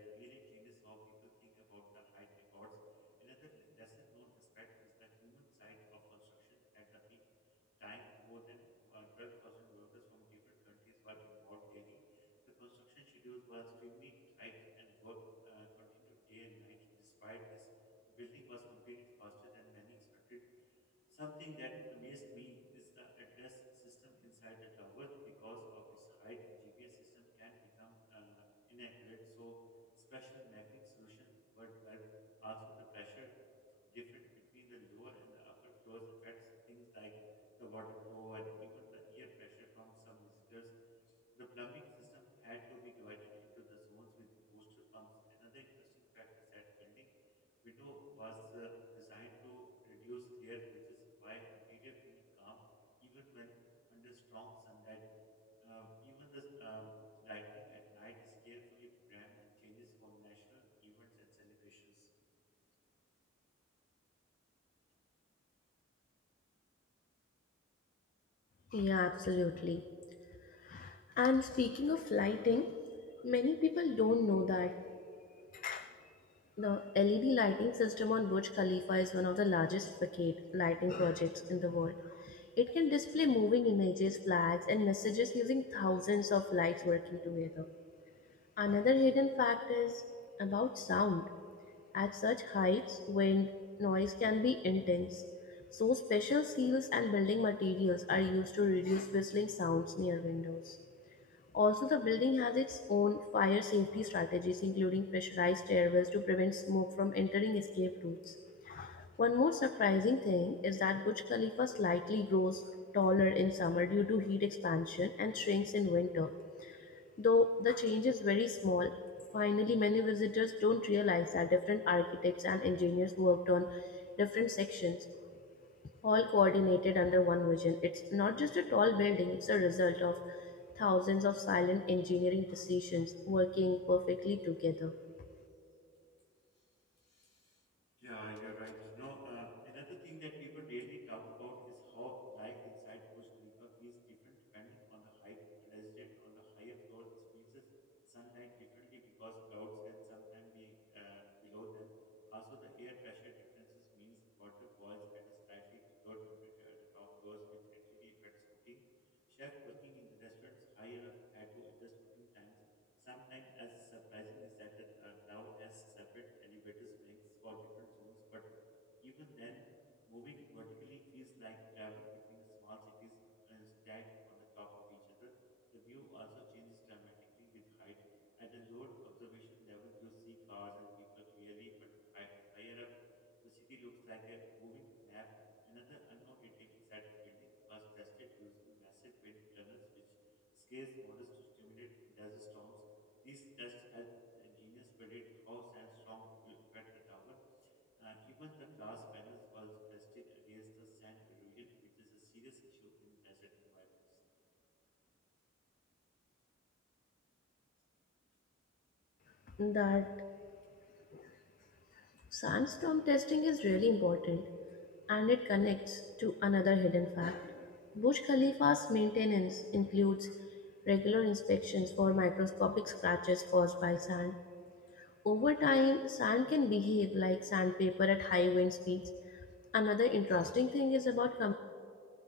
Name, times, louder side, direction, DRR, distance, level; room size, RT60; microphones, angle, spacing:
voice 1, 0.0-2.8 3.2-7.2 7.8-17.7 18.2-20.4 21.1-29.6 30.1-32.1 32.4-33.3 33.9-37.2 37.6-40.7 41.3-47.1 47.6-52.6 53.0-53.6 53.9-55.1 55.6-56.9 57.2-62.1 137.0-137.6 138.0-147.7 148.1-151.9 152.3-158.3 158.6-158.8 159.3-162.6 163.0-168.5 169.0-169.6 170.1-173.2 173.5-175.3 175.7-178.0 178.4-183.0 183.4-185.3 185.6-190.0 190.5-192.8 193.2-197.4 198.0-204.0, equal, 60° left, -3 dB, 2.9 m, -55 dB
voice 2, 68.7-69.9 70.6-72.8 73.2-74.8 75.5-75.9 76.6-87.7 88.6-90.0 90.4-91.3 91.9-93.5 93.8-95.2 95.5-100.8 101.5-108.4 108.6-112.6 112.9-116.3 116.6-118.9 119.3-125.1 126.0-130.5 130.8-134.9 209.6-210.1 211.1-211.3 212.3-214.5 215.1-217.7 217.9-220.6 220.9-224.4 225.0-229.0 229.3-229.4 229.7-231.5, left 4 dB, 45° left, 10 dB, 0.4 m, -32 dB
21.0 x 17.5 x 2.7 m, 2.6 s
head